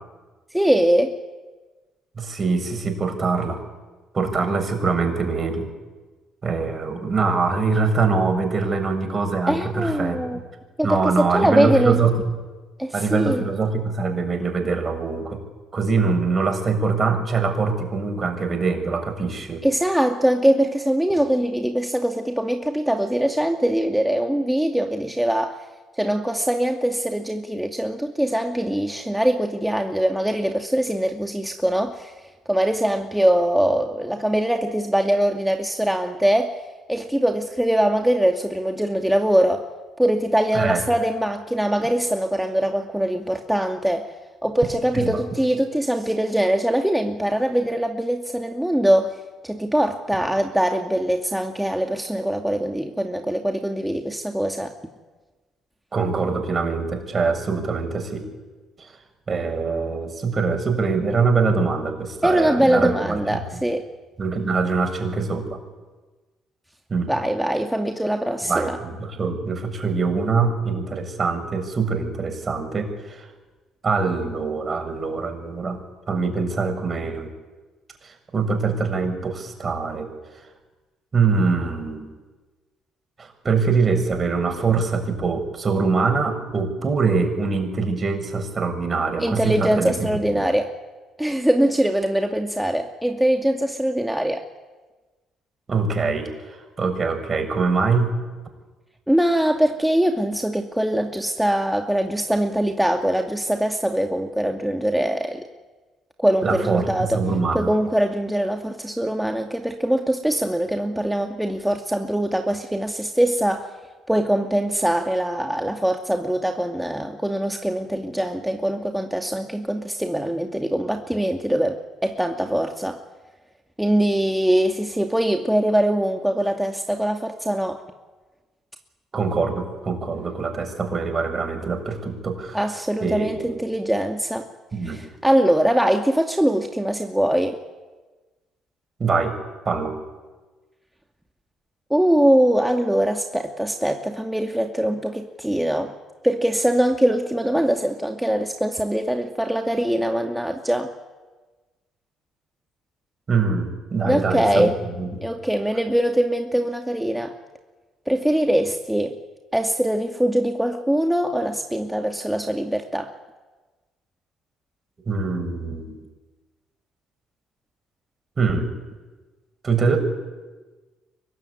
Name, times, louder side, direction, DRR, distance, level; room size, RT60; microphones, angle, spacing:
voice 1, 0.5-1.1 9.5-10.4 10.8-12.0 12.8-13.4 19.6-25.6 26.0-32.1 32.5-36.5 36.9-39.7 40.0-44.1 44.4-49.1 49.4-54.7 62.2-63.9 67.1-68.8 89.2-90.7 91.2-94.4 99.1-105.4 106.2-107.2 107.5-113.7 114.1-123.0 123.8-127.8 132.5-134.5 134.8-137.6 141.9-145.9 146.2-150.9 154.1-154.7 155.2-157.3 158.1-159.2 159.5-163.1, right 1 dB, 5° right, 3 dB, 2.5 m, -22 dB
voice 2, 2.2-3.6 4.1-5.7 6.4-10.4 10.8-12.1 12.9-15.4 15.7-19.6 40.5-40.8 44.9-45.2 55.9-58.3 59.3-63.4 64.2-65.6 66.9-67.1 68.5-73.3 73.8-75.8 76.1-77.3 78.0-80.1 81.1-82.0 83.2-90.5 95.7-98.1 106.4-106.9 107.1-107.7 129.1-132.6 133.0-133.5 134.7-135.0 139.0-139.3 139.7-139.9 153.3-154.7 155.0-155.1 165.1-166.0 168.4-168.7 169.6-170.0, right 4 dB, 40° right, 6 dB, 7.1 m, -23 dB
24.5 x 22.0 x 9.8 m, 1.3 s
hypercardioid pair, 55°, 0 cm